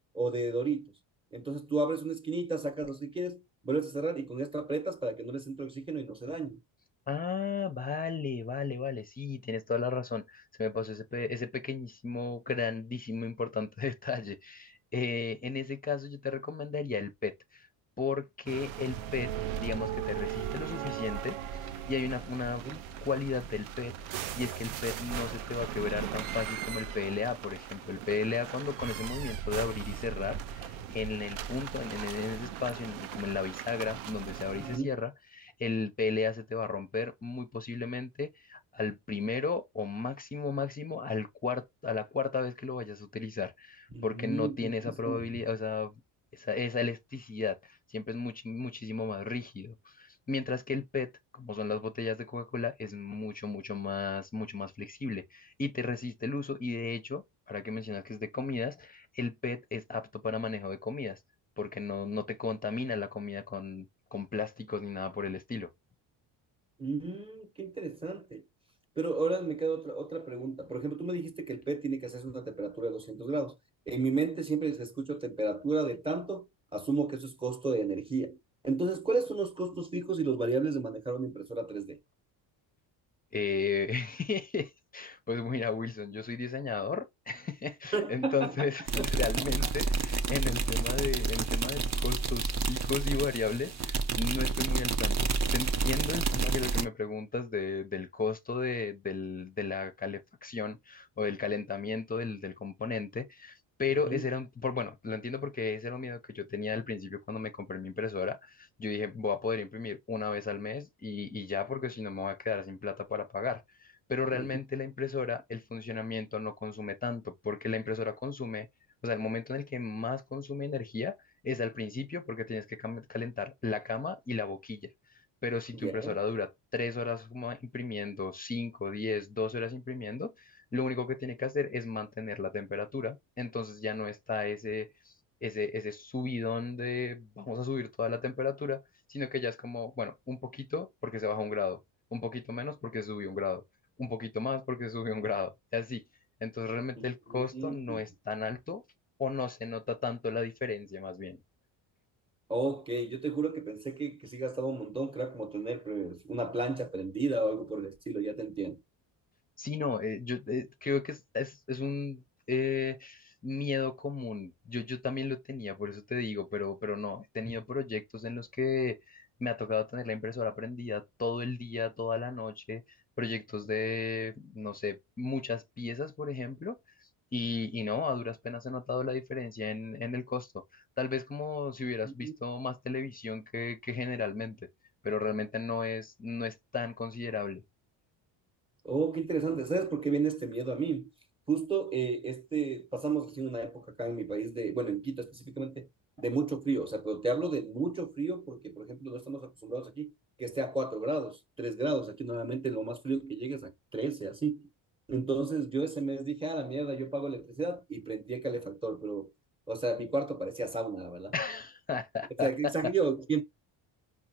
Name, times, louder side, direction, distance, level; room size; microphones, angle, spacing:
voice 1, 0.1-0.9 1.3-6.6 22.6-22.8 34.5-34.9 43.9-45.3 66.8-68.4 69.0-73.5 73.9-76.5 76.7-78.4 78.6-82.0 87.9-88.7 88.9-89.1 89.4-89.7 103.9-104.2 114.3-114.5 125.7-126.2 147.0-148.0 152.5-158.8 182.0-182.3 188.9-191.1 191.5-195.9 196.2-200.1 200.4-204.6 205.1-209.3 209.7-211.3 212.4-213.4, right 3 dB, 10° right, 0.9 m, -33 dB
voice 2, 7.1-17.7 18.0-19.3 19.6-22.6 23.0-45.9 46.3-61.2 61.6-65.7 83.3-118.7 119.0-121.2 121.4-124.9 125.4-135.1 135.4-138.8 139.1-141.8 142.1-143.6 144.0-146.0 146.4-148.8 149.2-151.4 159.6-162.2 162.5-172.8 173.2-176.8 177.3-184.6 185.0-187.6 211.3-212.9, left 5 dB, 20° left, 0.5 m, -34 dB
sound 1, 18.5-34.8, right 10 dB, 80° right, 0.6 m, -38 dB
sound 2, 88.9-96.8, right 4 dB, 35° right, 0.6 m, -29 dB
4.8 x 2.3 x 2.8 m
cardioid pair, 110°, 47 cm